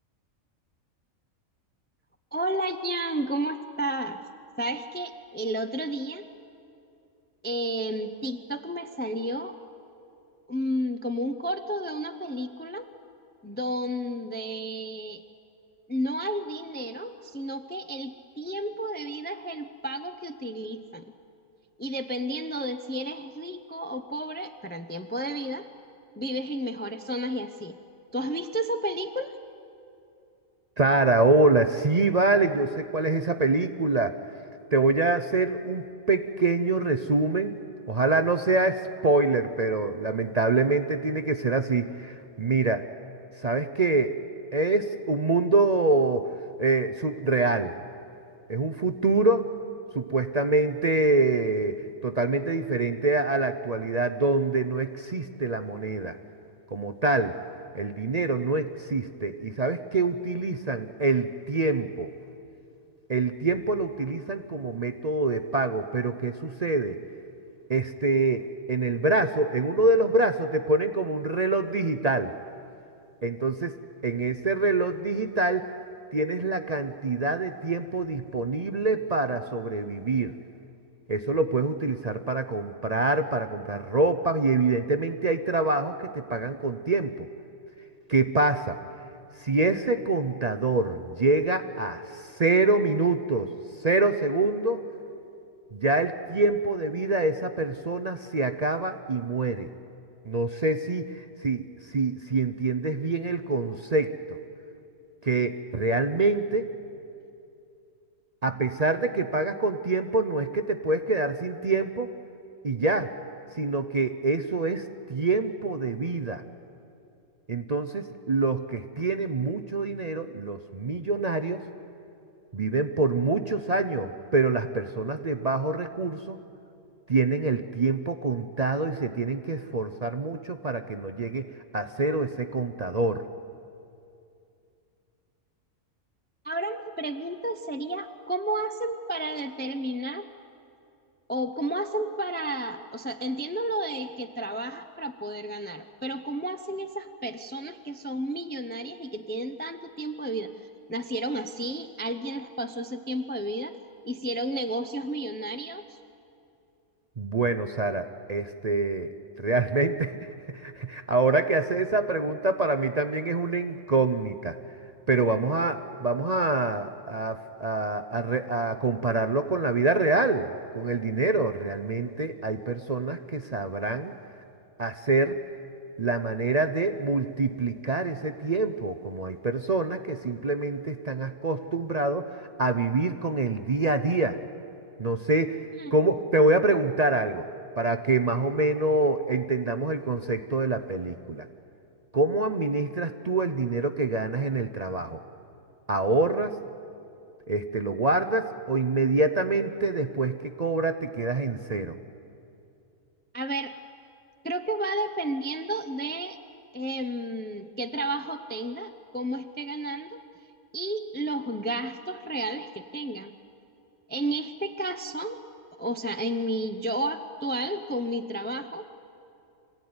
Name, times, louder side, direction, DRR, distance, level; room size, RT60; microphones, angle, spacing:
voice 1, 2.3-4.2 4.6-6.2 7.4-9.5 10.5-12.9 13.4-15.2 15.9-21.1 21.8-25.7 26.2-27.8 28.1-29.3 136.4-140.3 141.3-150.5 150.9-153.7 154.0-155.8 185.8-186.0 203.3-203.7 204.4-206.4 206.7-210.2 210.7-213.3 214.1-215.4 215.8-218.9, right 1 dB, 10° left, 8 dB, 0.5 m, -32 dB
voice 2, 30.8-34.1 34.7-37.6 37.9-42.8 43.4-44.2 44.5-46.2 46.6-47.7 48.5-49.5 49.9-56.2 56.7-57.3 57.7-62.1 63.1-67.0 67.7-72.3 73.2-73.7 74.0-75.7 76.1-80.3 81.1-87.3 88.1-88.8 89.4-93.5 93.8-94.8 95.7-99.7 100.3-104.4 105.2-106.7 108.4-112.1 112.6-113.1 113.5-116.4 117.5-121.6 122.5-126.4 127.1-131.5 131.7-133.2 157.2-160.2 160.5-164.6 165.1-174.1 174.8-175.4 176.0-182.3 182.6-184.4 185.0-187.5 187.8-191.5 192.1-195.2 195.9-196.5 197.5-202.0, right 3 dB, 40° right, 9 dB, 0.6 m, -25 dB
25.5 x 16.5 x 9.6 m, 2.6 s
omnidirectional pair, 1.5 m